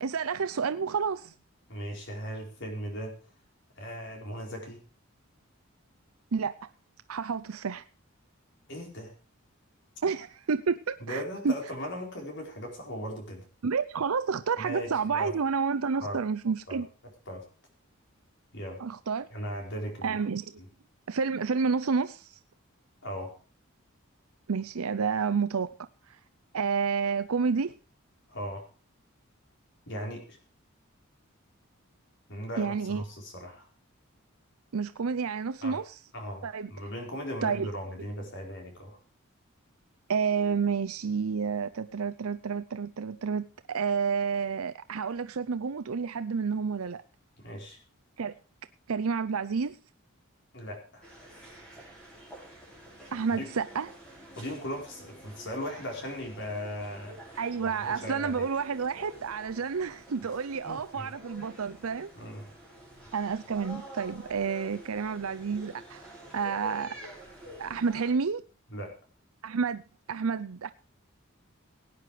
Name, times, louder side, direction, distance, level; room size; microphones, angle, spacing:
voice 1, 0.0-1.3 6.3-6.5 7.1-7.8 10.0-11.5 13.6-16.9 18.8-19.3 20.0-20.6 21.1-22.4 24.5-25.7 26.1-26.2 26.5-27.8 32.6-33.0 34.7-36.0 36.4-36.7 37.4-37.7 40.1-47.0 48.2-48.3 48.9-49.8 53.1-53.9 57.4-62.1 63.1-67.0 67.6-68.4 69.4-69.8 70.1-70.7, right 5 dB, 80° right, 0.6 m, -30 dB
voice 2, 1.7-3.2 3.8-4.8 8.7-9.1 11.0-13.4 14.6-15.3 16.0-16.2 16.7-16.8 17.3-17.4 18.5-18.8 19.3-20.2 20.6-20.7 23.0-23.4 28.3-28.7 29.9-30.4 32.3-33.7 35.6-35.8 36.1-39.0 47.4-47.8 50.5-51.1 53.3-53.4 54.4-57.2 57.6-58.5 60.2-60.3 60.6-61.1 62.1-62.5 68.7-68.9, equal, 55° left, 4.6 m, -38 dB
sound 1, 51.0-68.1, right 1 dB, 5° left, 6.0 m, -49 dB
17.5 x 9.4 x 4.9 m
head